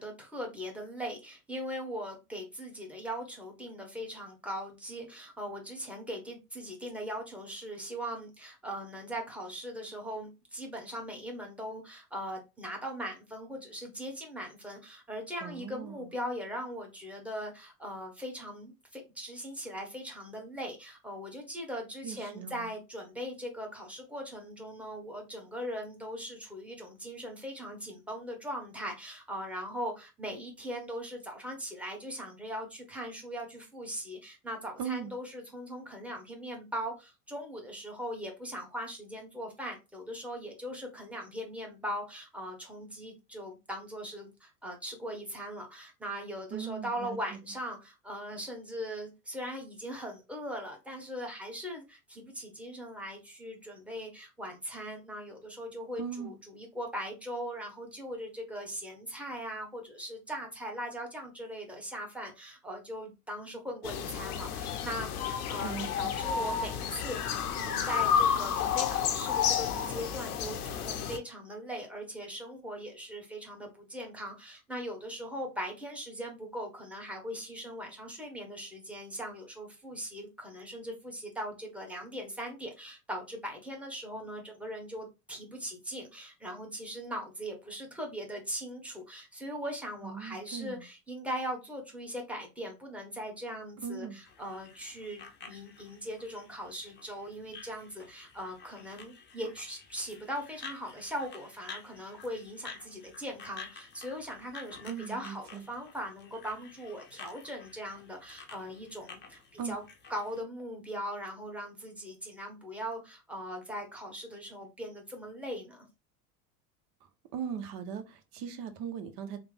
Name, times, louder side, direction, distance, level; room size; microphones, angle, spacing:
voice 1, 0.0-67.3 67.5-109.8 110.1-115.8 118.4-118.5, equal, 5° right, 1.2 m, -40 dB
voice 2, 15.4-16.0 22.0-22.7 34.8-35.1 46.5-47.2 56.0-56.3 65.6-66.2 90.0-90.8 93.8-94.2 104.8-105.6 109.6-109.8 117.3-119.4, right 7 dB, 50° right, 0.8 m, -39 dB
sound 1, 63.8-71.2, left 8 dB, 80° left, 0.7 m, -31 dB
sound 2, 94.2-110.4, left 5 dB, 25° left, 0.7 m, -51 dB
3.3 x 2.2 x 3.2 m
hypercardioid pair, 85°, 45 cm